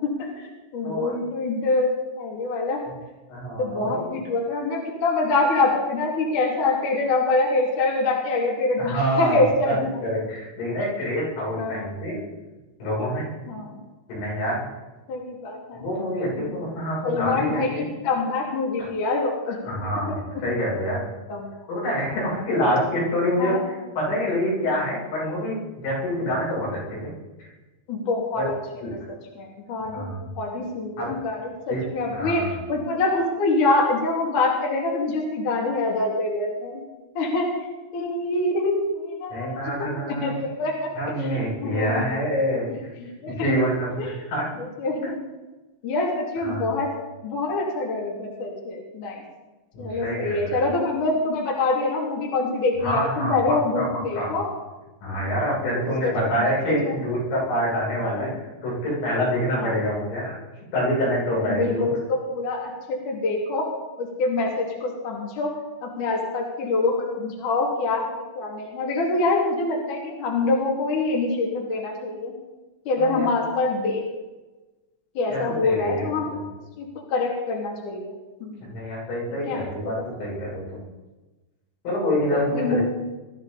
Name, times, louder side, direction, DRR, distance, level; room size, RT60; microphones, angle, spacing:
voice 1, 0.0-1.9 2.2-2.8 3.6-9.9 11.6-11.9 13.5-13.8 15.1-15.8 16.4-16.5 17.0-19.6 21.3-21.5 23.4-23.6 27.9-28.5 29.4-30.0 30.4-31.4 31.7-32.4 32.7-36.8 37.2-37.5 37.9-39.7 40.1-40.9 41.2-42.2 43.0-43.3 44.0-44.1 44.6-45.2 45.8-46.9 47.2-49.2 49.8-54.5 55.1-55.5 56.0-56.9 58.0-58.2 59.5-59.8 61.5-63.7 64.0-65.5 65.8-72.3 72.9-74.0 75.2-76.4 76.8-78.1 78.4-78.6 79.5-80.1 82.3-82.8, left 3 dB, 45° left, -2 dB, 3.7 m, -25 dB
voice 2, 3.3-4.1 8.8-9.8 10.0-12.2 12.8-13.3 14.1-14.6 15.7-17.9 19.7-21.1 21.7-27.1 28.4-28.5 28.8-29.0 29.9-30.3 31.0-31.2 31.7-32.6 39.3-40.4 41.0-42.9 43.3-44.5 46.4-46.7 49.7-50.6 52.8-54.4 55.0-60.4 60.7-61.9 73.0-73.3 75.3-76.4 78.6-80.8 81.9-82.8, equal, 75° left, -7 dB, 10.5 m, -26 dB
23.0 x 14.0 x 4.2 m, 1.2 s
omnidirectional pair, 5.8 m